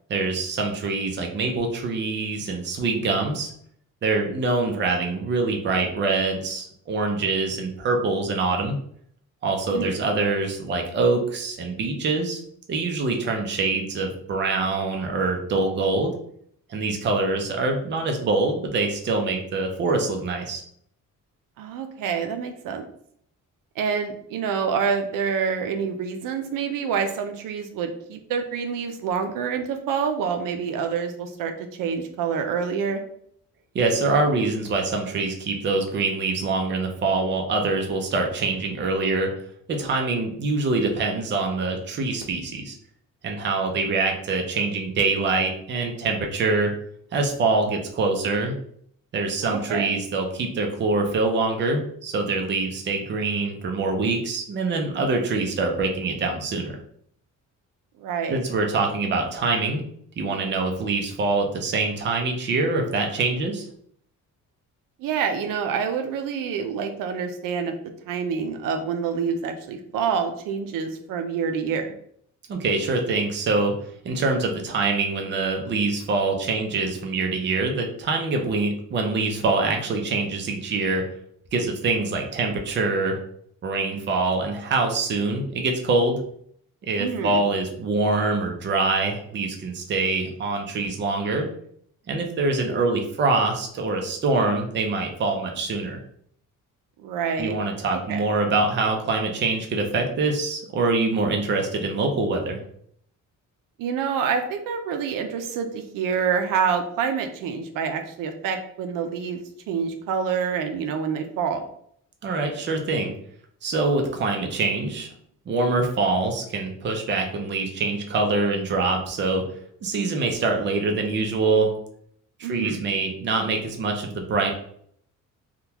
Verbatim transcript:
There's some trees like maple trees and sweet gums. They're known for having really bright reds, oranges, and purples in autumn. Also, there's others like oaks and beeches. They usually turn shades of brown or dull gold, and these colors are not as bold, but they still make the forest look nice. Okay, that makes sense. And, you know, are there any reasons maybe why some trees would keep their green leaves longer into fall while maybe others will start to change color earlier? Yes, there are reasons why some trees keep those green leaves longer in the fall while others will start changing earlier. The timing usually depends on the tree species and how they react to changing daylight and temperature as fall gets closer. There's some Okay. trees they'll keep their chlorophyll longer, so their leaves stay green for more weeks, and then other trees start breaking it down sooner. Right. Since we're talking about timing, do you want to know if leaves fall at the same time each year or if that changes? Yeah, you know, I would really like to understand if the timing of when the leaves actually fall changes from year to year. Okay, sure thing. So, in terms of the timing when the leaves fall changes from year to year, the timing of le- when leaves fall actually changes each year because of things like temperature, rainfall, and how soon it gets cold. If Mhm. fall is warm or dry, leaves can stay on trees longer. And if there's an early frost or a storm, they might fall much sooner. You Right. want to talk Okay. more about how climate change could affect this, or are you more interested in local weather? You know, I think I'm really interested to hear how climate change might actually affect when the leaves change color and, you know, when they fall. All right, sure thing. So, with climate change, warmer falls can push back when leaves change color and drop, so the season may start later than usual. Trees Mhm. may not make as much of the bright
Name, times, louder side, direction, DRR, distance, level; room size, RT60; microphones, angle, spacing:
voice 1, 0.1-3.5 4.0-8.8 9.4-12.4 12.7-16.1 16.7-20.6 33.7-39.3 39.7-42.8 43.2-46.7 47.1-48.5 49.1-56.7 58.3-59.8 60.2-63.6 72.5-73.7 74.0-81.0 81.5-83.2 83.6-86.2 86.8-91.5 92.1-96.0 97.4-102.6 112.2-113.1 113.6-115.1 115.5-119.4 119.8-121.7 122.4-124.5, right 3 dB, 35° right, 2 dB, 0.6 m, -24 dB
voice 2, 9.7-10.0 21.6-22.8 23.8-31.5 31.8-33.0 49.4-49.9 58.0-58.4 65.0-67.7 68.0-71.9 87.0-87.4 97.0-97.6 97.9-98.2 103.8-109.4 109.7-111.6 122.4-122.8, right 6 dB, 85° right, 5 dB, 0.5 m, -27 dB
3.6 x 2.2 x 2.8 m, 0.66 s
cardioid pair, 145°, 32 cm